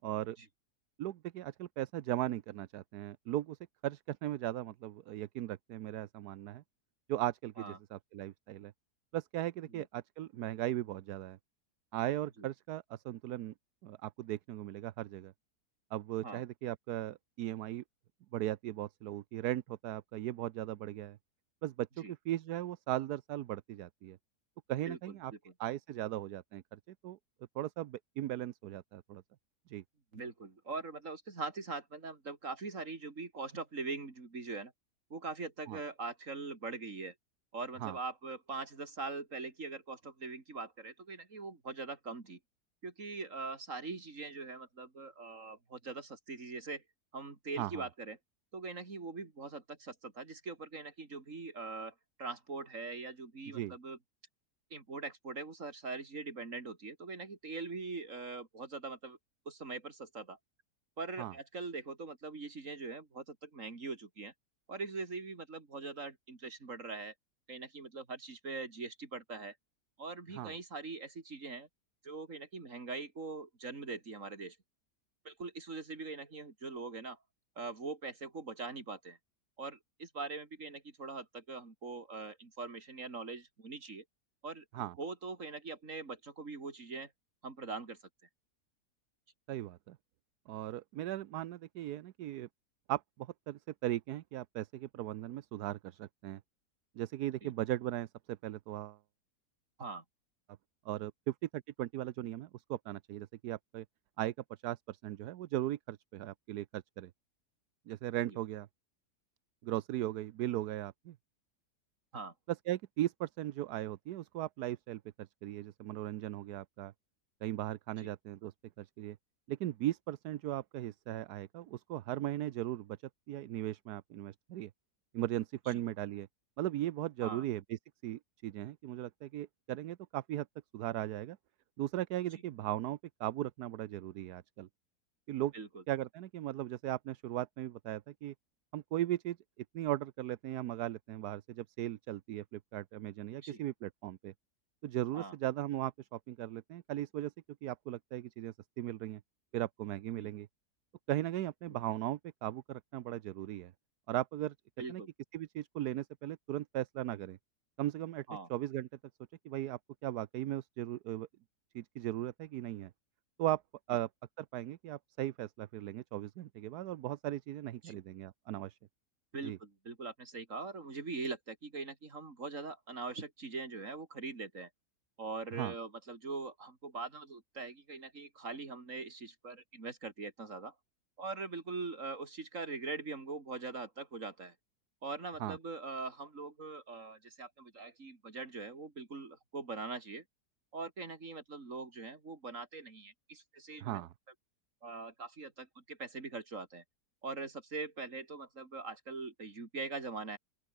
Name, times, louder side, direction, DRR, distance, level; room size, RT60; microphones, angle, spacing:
voice 1, 0.0-0.4 1.0-6.6 7.1-8.7 9.1-11.4 11.9-13.5 13.8-15.3 15.9-17.8 18.3-21.2 21.6-24.2 24.7-25.3 25.6-27.2 27.6-29.2 29.7-29.8 35.7-35.8 37.8-38.0 47.6-47.8 53.5-53.8 61.2-61.3 70.4-70.5 84.7-84.9 89.5-90.0 90.5-92.5 92.9-96.4 97.0-99.0 100.9-103.8 104.2-107.1 107.9-108.7 109.6-111.2 112.7-116.9 117.4-119.2 119.5-123.0 123.3-124.7 125.1-126.3 126.6-130.5 130.7-131.4 131.8-134.7 135.3-135.5 135.9-138.3 138.7-139.4 139.7-144.3 144.8-147.3 147.6-149.2 149.5-150.5 151.1-153.7 154.1-154.5 154.9-155.0 155.3-157.4 157.8-158.9 159.4-161.3 161.7-162.9 163.4-163.6 163.9-164.1 164.4-168.8 169.4-169.6 175.5-175.7 185.4-185.6 193.8-194.1, right 14 dB, 75° right, 1.2 m, -38 dB
voice 2, 30.1-34.7 35.1-37.2 37.5-42.4 42.8-46.8 47.1-48.2 48.5-54.0 54.7-59.2 59.5-60.4 61.0-64.3 64.7-67.1 67.5-69.6 70.0-71.7 72.0-74.6 75.3-77.2 77.6-79.2 79.6-84.0 84.4-87.1 87.4-88.0 97.4-97.5 99.8-100.0 112.1-112.3 118.0-118.1 125.7-125.8 127.2-127.5 135.5-135.8 143.4-143.6 145.1-145.4 150.2-150.3 151.7-151.8 154.8-155.1 158.3-158.5 167.8-168.0 169.3-174.7 175.2-180.7 181.2-184.6 185.0-190.2 190.7-194.0 194.8-196.8 197.2-200.4, right 4 dB, 50° right, 3.3 m, -42 dB
open air
omnidirectional pair, 1.8 m